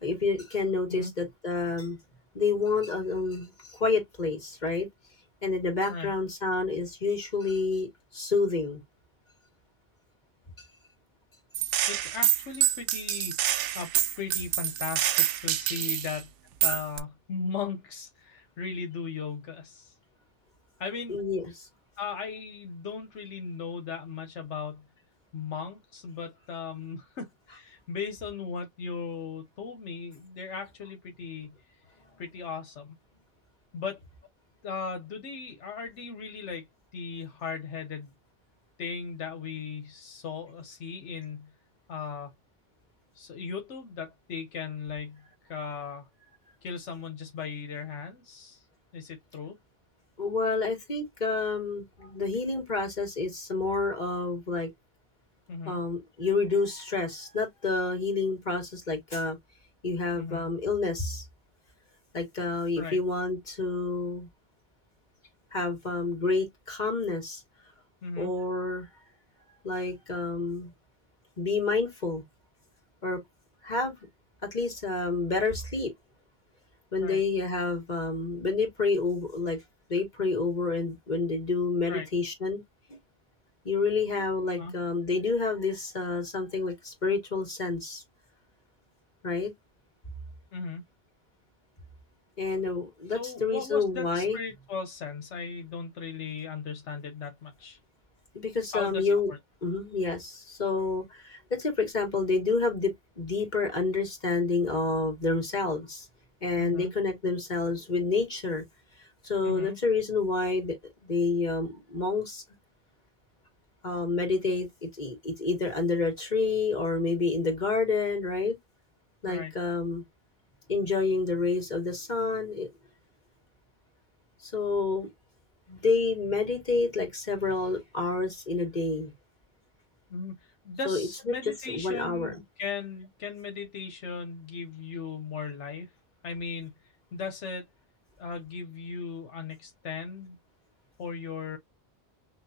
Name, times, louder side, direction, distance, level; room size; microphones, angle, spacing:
voice 1, 0.0-2.0 2.3-4.9 5.4-7.9 8.1-8.8 21.1-21.7 50.2-54.7 55.7-59.4 59.8-61.3 62.1-64.3 65.5-67.4 68.2-68.9 69.6-70.7 71.4-72.2 73.0-73.2 73.6-74.0 74.4-75.9 76.9-79.6 79.9-82.6 82.9-83.0 83.6-88.0 89.2-89.5 92.4-94.4 98.3-99.3 99.6-106.1 106.4-108.6 109.2-110.7 111.0-112.4 113.8-118.6 119.2-120.0 120.7-122.7 124.4-125.1 125.7-129.1 130.9-132.3, left 3 dB, 40° left, 2.1 m, -29 dB
Gunshot gunfire, 11.5-16.2 16.6-17.0, right 11 dB, 85° right, 0.9 m, -27 dB
voice 2, 11.9-16.3 16.6-19.9 20.8-21.2 22.0-24.8 25.3-31.5 32.2-32.9 33.7-34.0 34.6-36.7 36.9-38.1 38.8-41.5 41.9-42.3 43.1-45.2 45.5-46.1 46.6-48.6 48.9-49.6 55.5-55.8 60.1-60.5 62.8-63.0 68.0-68.3 77.0-77.2 81.9-82.1 84.6-84.7 90.5-90.8 93.1-97.8 98.7-99.4 106.6-106.9 109.4-109.8 119.3-119.5 130.1-130.3 130.6-135.9 136.2-136.7 137.1-137.7 138.2-140.4 141.0-141.6, left 5 dB, 80° left, 1.2 m, -37 dB
5.9 x 2.3 x 2.7 m
omnidirectional pair, 1.2 m